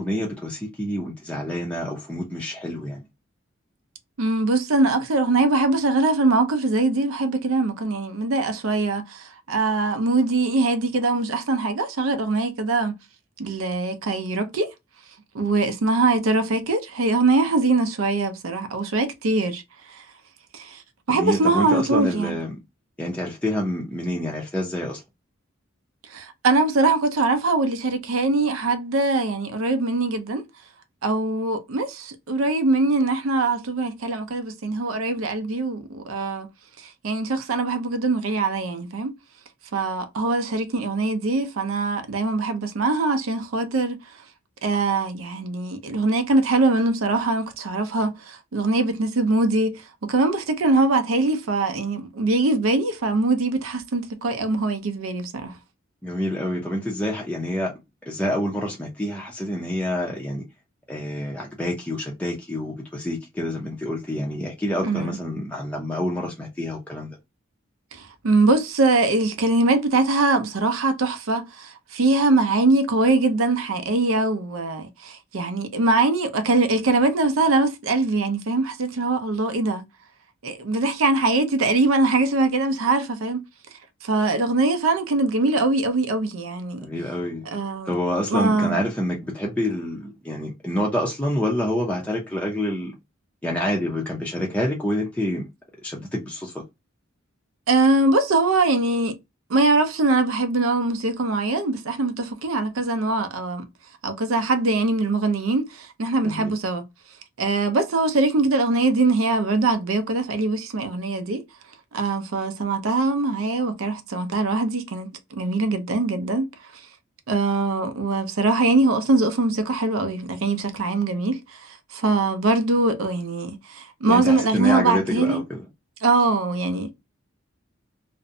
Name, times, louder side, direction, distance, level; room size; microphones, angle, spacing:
voice 1, 0.0-3.0 21.1-22.5 23.0-25.0 56.0-57.7 58.1-60.4 60.9-67.2 86.8-87.5 87.9-92.9 93.4-95.5 95.8-96.6 106.2-106.5 124.1-125.6, equal, 5° left, 0.5 m, -27 dB
voice 2, 4.2-13.0 13.4-14.7 15.3-19.6 19.9-20.0 20.5-20.8 21.1-22.4 26.1-30.4 31.0-36.5 36.8-39.2 39.7-44.0 44.6-55.5 64.8-65.2 67.9-79.8 80.4-83.4 84.0-86.9 87.5-87.9 88.3-88.8 97.7-99.2 99.5-103.7 104.0-106.8 107.4-111.4 111.9-116.5 117.3-125.4 126.0-126.9, right 3 dB, 90° right, 0.5 m, -22 dB
2.5 x 2.1 x 2.6 m
head